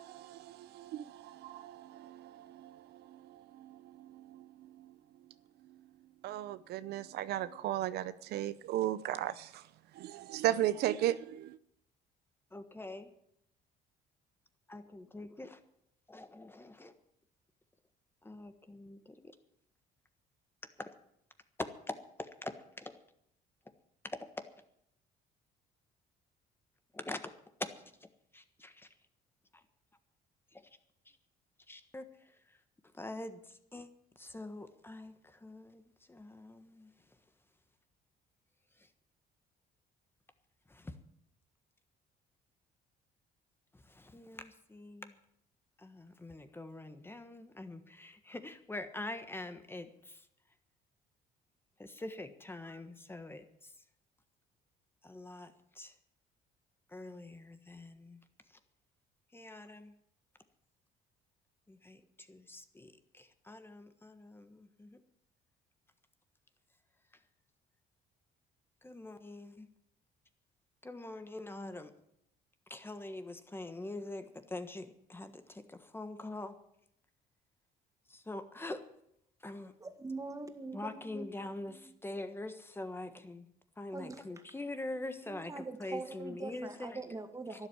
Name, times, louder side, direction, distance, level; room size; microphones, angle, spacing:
voice 1, 0.0-4.7 6.2-9.6 9.9-11.6, right 13 dB, 75° right, 0.7 m, -36 dB
voice 2, 12.5-13.1 14.7-15.6 16.1-16.9 18.2-19.3 20.8-20.9 22.4-22.9 26.9-27.2 28.3-28.9 29.5-29.6 30.5-30.7 31.1-31.2 31.7-32.6 32.9-33.9 34.2-35.8 36.1-36.9 38.8-38.9 40.7-40.9 43.7-45.2 45.8-50.2 51.8-53.7 55.0-55.9 56.9-58.2 59.3-59.9 61.7-65.0 68.8-69.7 70.8-71.9 72.7-76.5 78.1-78.9 79.4-79.7 80.7-87.0 87.5-87.6, left 2 dB, 15° left, 1.4 m, -45 dB
voice 3, 79.8-81.3 81.7-81.9 83.9-84.2 85.3-87.7, right 3 dB, 20° right, 1.9 m, -43 dB
12.0 x 11.0 x 8.7 m
cardioid pair, 110°, 17 cm